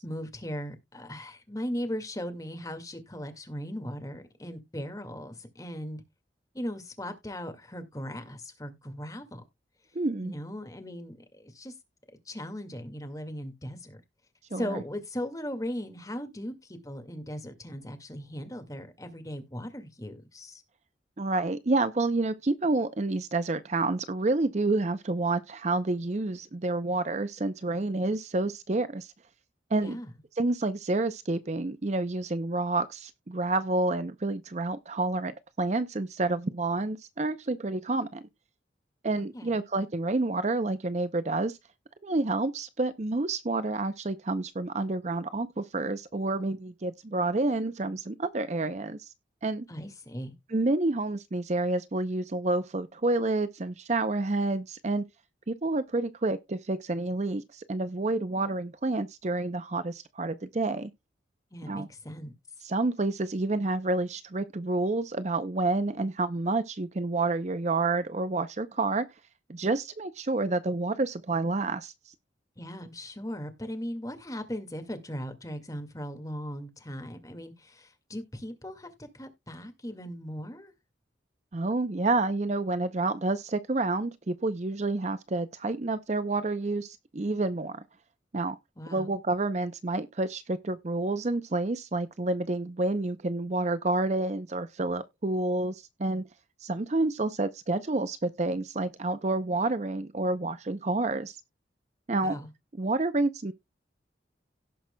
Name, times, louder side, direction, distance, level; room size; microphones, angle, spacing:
voice 1, 0.0-6.0 6.5-9.4 10.2-11.7 12.3-14.0 14.5-20.6 29.8-30.1 39.2-39.7 49.7-50.3 61.5-62.3 72.6-78.9 79.1-80.7 88.8-89.1 102.2-102.5, equal, 20° left, 1.9 m, -38 dB
voice 2, 9.9-10.3 14.5-14.8 21.2-29.1 29.7-30.0 30.4-35.3 35.6-38.2 39.0-41.6 42.0-49.1 49.4-49.7 50.5-55.0 55.5-60.9 61.7-61.9 62.6-69.1 69.5-71.9 81.5-87.8 88.3-88.6 88.9-96.2 96.6-101.4 102.1-102.4 102.8-103.5, right 2 dB, 35° right, 0.6 m, -29 dB
17.0 x 5.9 x 2.2 m
head